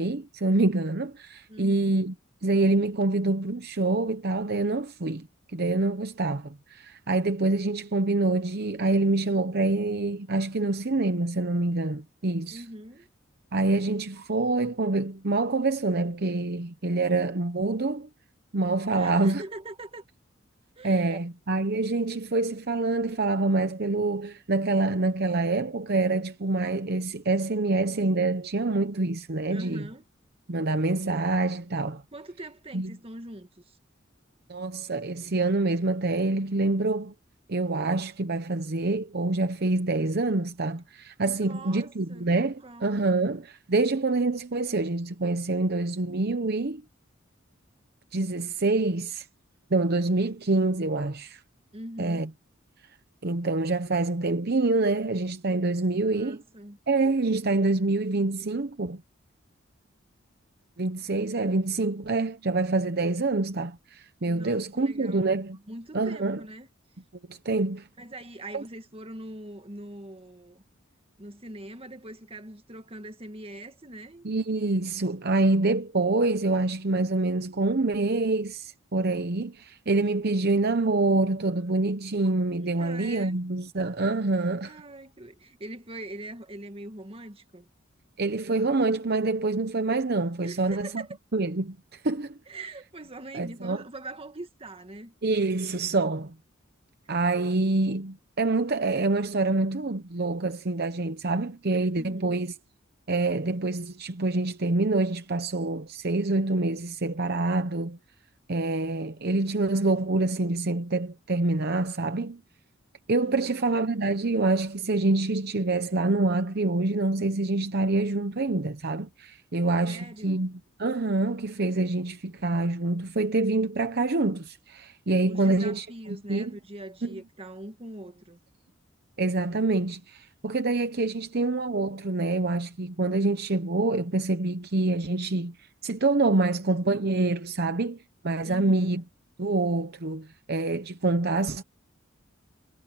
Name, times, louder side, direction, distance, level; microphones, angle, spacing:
voice 1, 0.0-2.1 2.4-5.3 5.5-12.6 13.5-18.1 18.5-19.4 20.8-29.9 30.5-32.0 32.7-32.9 34.5-37.1 37.5-46.8 48.1-49.3 49.7-51.4 52.0-52.3 53.2-56.4 56.9-59.0 60.8-65.6 65.9-66.4 67.3-67.9 68.5-68.6 74.2-84.7 88.2-91.0 91.3-92.3 93.3-93.8 95.2-96.3 97.1-102.5 103.1-108.0 108.5-112.4 113.1-120.5 120.8-125.9 126.3-126.5 127.0-127.2 129.2-135.6 135.8-138.0 138.2-139.0 139.4-141.6, right 2 dB, 50° right, 0.9 m, -26 dB
voice 2, 1.5-2.0 12.5-13.1 18.9-20.1 20.8-21.2 29.5-30.0 32.1-33.8 41.3-43.1 51.7-52.3 56.1-56.8 64.2-65.4 65.7-66.7 68.0-70.6 71.2-74.3 82.6-83.4 84.6-87.7 90.4-91.2 92.5-95.1 101.9-102.4 113.2-113.6 119.9-120.5 125.3-128.4 138.4-139.0, right 1 dB, 30° right, 1.9 m, -42 dB
head